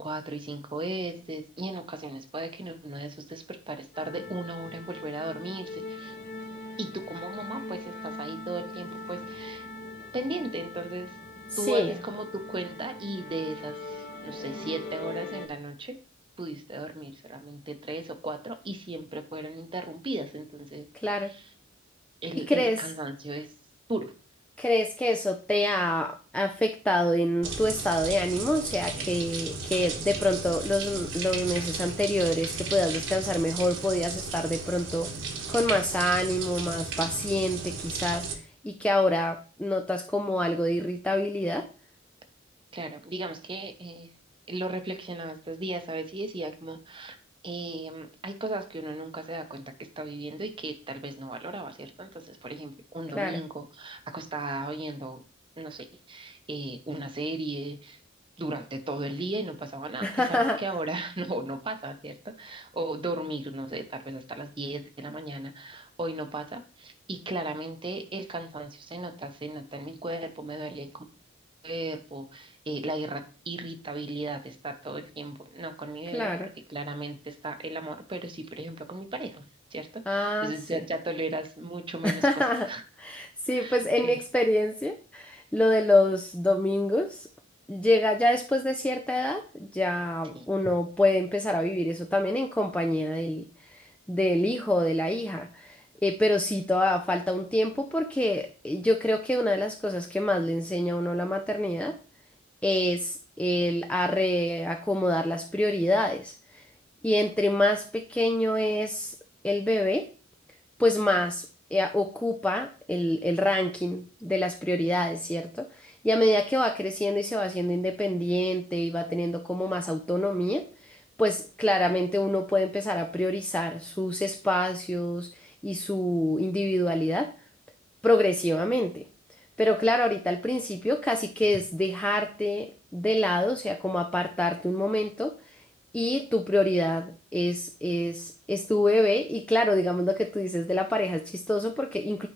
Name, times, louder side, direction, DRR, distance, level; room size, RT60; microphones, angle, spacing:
voice 1, 0.0-6.2 6.8-9.7 10.1-11.2 11.6-16.0 16.4-21.5 22.2-23.5 23.9-24.1 42.7-44.1 44.5-47.2 47.4-55.2 55.6-58.0 58.4-71.0 71.6-82.3 82.7-82.8 83.5-84.2 90.3-90.4, right 2 dB, 25° right, 8 dB, 0.7 m, -36 dB
sound 1, 3.9-15.5, left 2 dB, 35° left, 1.1 m, -41 dB
voice 2, 20.9-21.3 22.5-22.8 24.6-35.1 35.5-38.3 38.6-41.7 53.1-53.4 60.0-60.6 76.1-76.5 80.1-80.8 82.0-82.7 83.0-87.3 87.7-93.4 94.1-95.8 96.0-102.0 102.6-106.3 107.0-109.1 109.4-110.1 110.8-111.5 111.7-127.3 128.0-129.0 129.6-135.3 135.9-142.3, left 1 dB, 5° left, 4 dB, 0.4 m, -26 dB
sound 2, 27.4-38.3, right 4 dB, 65° right, 1.3 m, -35 dB
9.9 x 5.0 x 3.1 m, 0.37 s
head